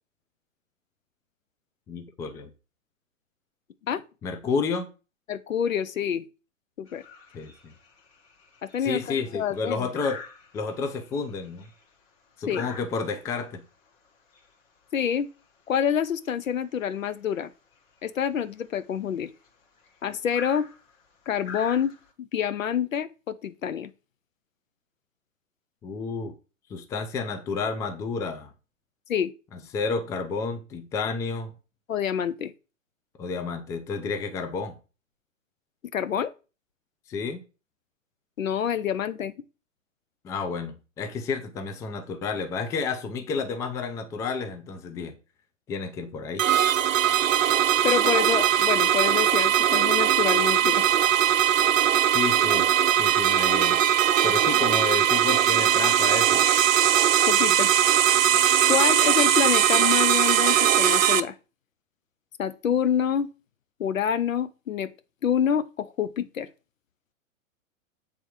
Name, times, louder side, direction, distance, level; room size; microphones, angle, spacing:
voice 1, 1.9-2.5 4.2-4.9 7.3-7.7 8.8-10.2 10.5-11.7 12.4-13.6 25.8-26.3 26.7-28.5 29.5-31.5 33.2-34.8 37.1-37.4 40.2-45.1 45.7-46.4 52.1-52.7 53.0-53.8 54.2-56.5, left 4 dB, 10° left, 0.4 m, -31 dB
voice 2, 5.3-6.2 6.8-7.0 8.6-9.9 12.5-12.7 14.9-15.3 15.7-17.5 18.0-19.3 20.0-20.7 21.3-23.9 29.1-29.3 31.9-32.5 35.9-36.3 38.4-39.3 47.8-50.9 57.3-57.7 58.3-58.4 58.7-61.3 62.4-63.3 63.8-64.9 65.2-66.5, left 8 dB, 80° left, 0.7 m, -27 dB
sound 1, 6.9-22.1, left 5 dB, 45° left, 2.0 m, -46 dB
sound 2, 46.4-61.2, right 10 dB, 80° right, 0.6 m, -20 dB
7.5 x 3.5 x 4.7 m
hypercardioid pair, 110°, 39 cm